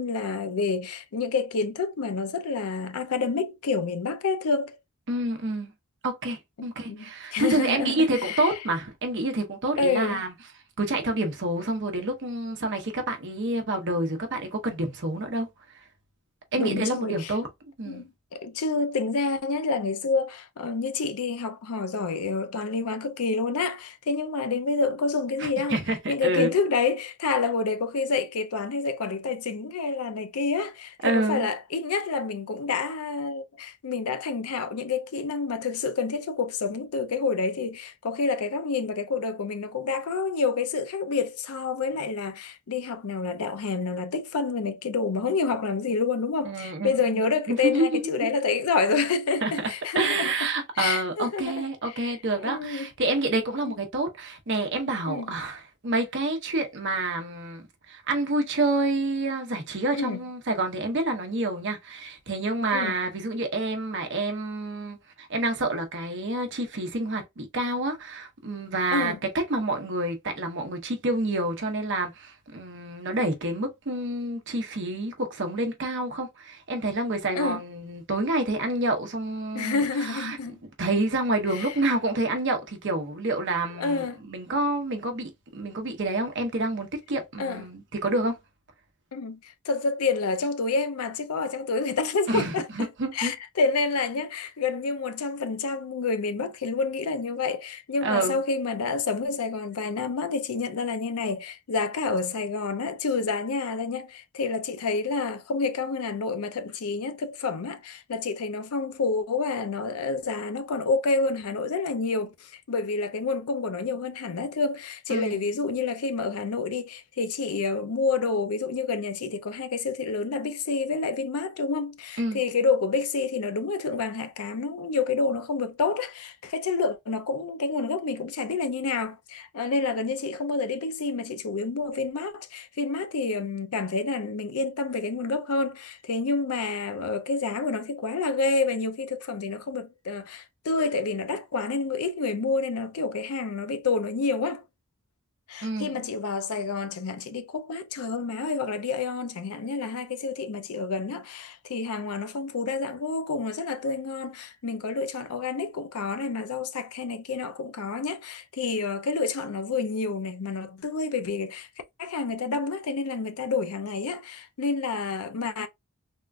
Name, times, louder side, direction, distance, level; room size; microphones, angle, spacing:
voice 1, 0.0-4.8 6.6-7.1 7.3-8.6 9.8-10.2 16.6-17.3 17.9-25.8 26.1-50.5 50.8-52.9 53.6-53.7 55.1-55.3 59.9-60.2 62.7-62.9 68.9-69.2 77.3-77.6 79.5-80.6 81.5-81.7 83.8-84.2 87.4-87.6 89.1-92.9 93.1-144.6 145.5-161.7 162.0-165.7, left 4 dB, 85° left, 0.5 m, -28 dB
voice 2, 5.1-5.7 6.0-10.3 10.8-15.8 16.5-17.5 17.8-18.0 25.4-26.5 31.0-31.5 46.4-47.0 47.5-48.3 49.4-80.4 80.8-88.4 92.3-93.3 98.0-98.4 115.1-115.5 122.2-122.4 145.6-146.0, right 2 dB, 55° right, 0.8 m, -28 dB
3.6 x 2.3 x 2.4 m
head